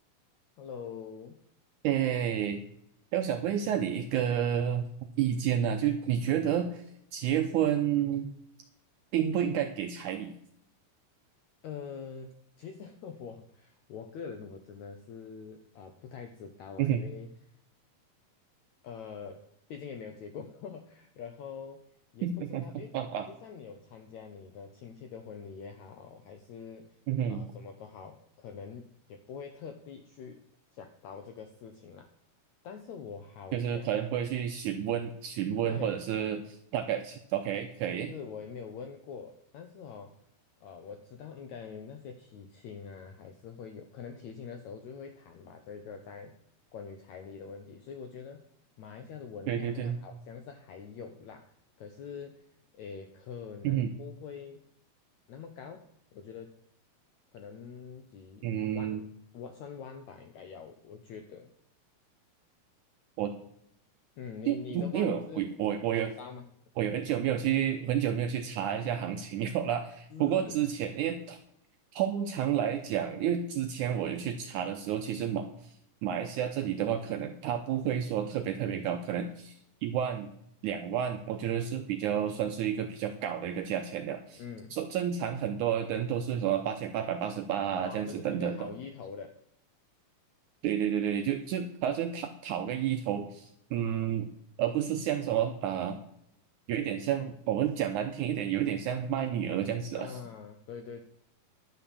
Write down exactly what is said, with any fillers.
Hello，诶，要想问一下你一个意见呢、就你觉得结婚应不应该给彩礼？呃，其实我我个人我真的是啊、不太知道啊，因为呃，毕竟也没有结过，然后也不知道，因为就算你有参加你的亲戚的婚礼也好，还是嗯哼，呃什么都好，可能也不会特地去想到这个事情啦。但是我好就是可能会去询问询问，或者对，是大概 OK 可是以，我也没有问过，但是哦，呃，我知道应该那些提亲啊，还是会有可能提亲的时候就会谈吧，这个在关于彩礼的问题，所以我觉得马来西亚的文化这个对对对，好像是还有啦，可是诶，可能不嗯哼会那么高，我觉得可能几万嗯，万算万吧，应该要，我觉得，我嗯，你你的话因因为我你是我我有知道吗？我有很久没有去很久没有去查一下行情有了。不过之是，前因为通通常来讲，因为之前我有去查的时候，其实马马来西亚这里的话，可能它不会说特别特别高，可能一万两万，我觉得是比较算是一个比较高的一个价钱的。嗯。说正常很多人都是说八千八百八十八啊这样子哦，就是一个好等等的。意头的，对对对对，就就好像讨讨个意头，嗯，而不是像什么啊、有一点像我们讲难听一点，有一点像卖女儿这样子啊。啊，对对，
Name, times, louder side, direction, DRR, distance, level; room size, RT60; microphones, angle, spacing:
voice 1, 0.6-1.4 6.3-6.4 11.6-17.3 18.8-21.9 22.1-22.3 22.6-23.0 23.3-27.0 27.3-30.4 30.7-32.1 32.6-34.0 35.6-36.0 38.1-40.2 40.6-46.4 46.7-48.4 48.8-51.5 51.8-52.5 52.7-54.6 55.3-56.6 57.3-59.1 59.3-61.5 64.2-65.5 65.9-66.5 70.1-70.5 84.4-84.8 87.8-89.4 99.9-101.0, left 6 dB, 80° left, 6 dB, 1.6 m, -44 dB
voice 2, 1.8-2.6 3.1-4.9 5.2-6.8 7.1-8.3 9.1-10.4 16.8-17.0 22.2-22.7 22.9-23.3 27.1-27.5 33.5-38.1 49.5-50.0 53.6-53.9 58.4-59.0 63.2-63.3 64.5-66.1 66.8-71.4 71.9-75.5 76.0-79.5 79.8-80.3 80.6-84.4 84.7-88.7 90.6-94.3 94.6-96.0 96.7-100.2, right 9 dB, 80° right, 6 dB, 1.8 m, -30 dB
11.0 x 5.9 x 7.1 m, 0.76 s
omnidirectional pair, 4.2 m